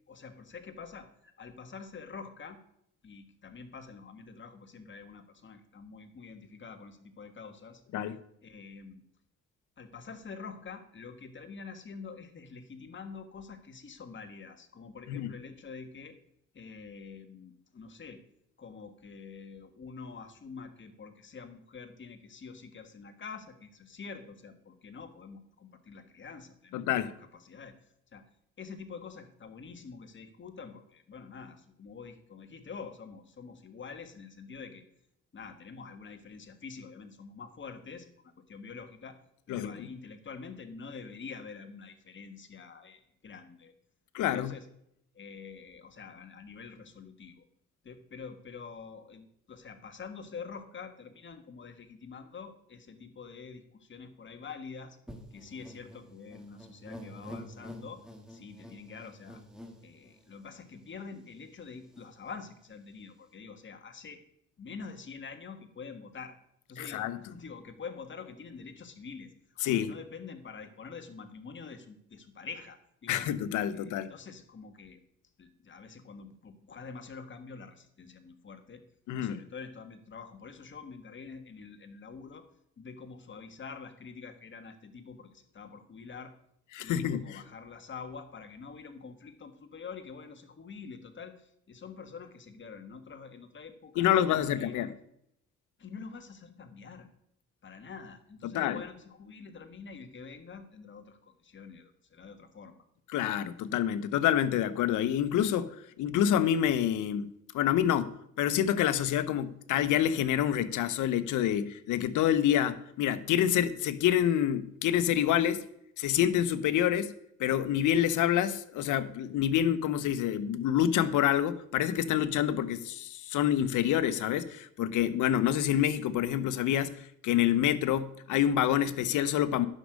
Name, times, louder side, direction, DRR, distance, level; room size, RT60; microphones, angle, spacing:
voice 1, 0.1-2.6 3.0-7.8 8.4-9.0 9.8-16.2 16.5-18.2 18.6-27.8 28.1-28.2 28.6-34.8 35.3-39.2 39.5-43.7 44.2-44.7 45.1-47.4 47.8-55.0 55.3-58.0 58.3-59.4 59.8-64.2 64.6-66.3 66.7-69.3 69.6-73.2 73.7-75.0 75.4-78.8 79.2-82.5 82.8-86.3 86.8-94.9 95.8-97.1 97.6-102.8, left 5 dB, 40° left, 8 dB, 1.6 m, -46 dB
voice 2, 26.7-27.1 39.5-39.9 44.1-44.5 66.8-67.2 69.6-69.9 73.1-74.1 79.1-79.4 86.7-87.4 94.0-94.9 98.4-98.8 103.1-108.1 108.4-115.6 116.0-117.1 117.4-129.7, left 10 dB, 85° left, 14 dB, 0.9 m, -27 dB
sound 1, 55.1-60.6 61.2-61.3 61.5-62.0, equal, ahead, 1.8 m, -48 dB
9.9 x 6.4 x 6.3 m, 0.74 s
cardioid pair, 90°, 30 cm